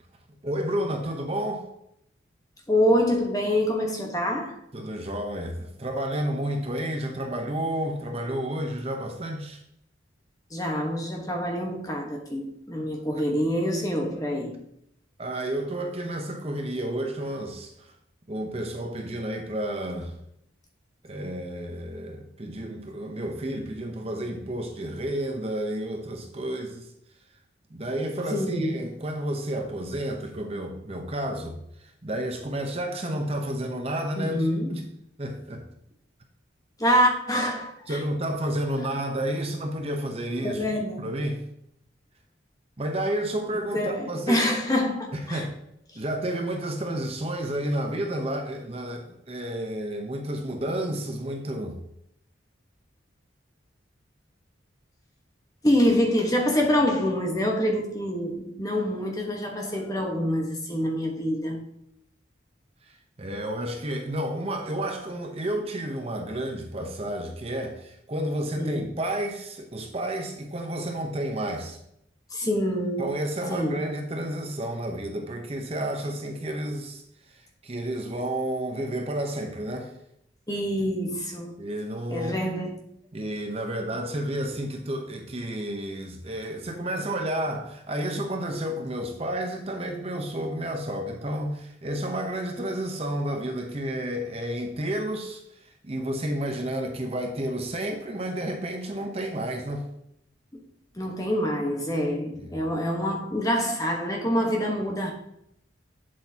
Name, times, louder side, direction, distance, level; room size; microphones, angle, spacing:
voice 1, 0.4-1.7 4.7-9.6 15.2-17.9 18.3-20.1 21.0-26.9 27.7-31.6 32.0-34.8 35.2-35.6 37.9-40.7 41.0-41.4 42.8-44.4 45.3-45.6 45.9-51.8 63.2-71.8 73.0-79.9 81.6-82.4 83.1-95.4 95.8-99.9 102.4-102.6, right 1 dB, 30° right, 0.8 m, -31 dB
voice 2, 2.7-4.6 10.5-14.6 28.3-28.8 34.2-34.8 36.8-38.0 40.4-41.1 43.7-45.4 55.6-61.6 68.6-68.9 72.3-73.1 73.5-73.9 80.5-81.5 82.1-82.8 100.9-105.1, equal, 20° left, 1.2 m, -26 dB
8.1 x 7.5 x 2.8 m
head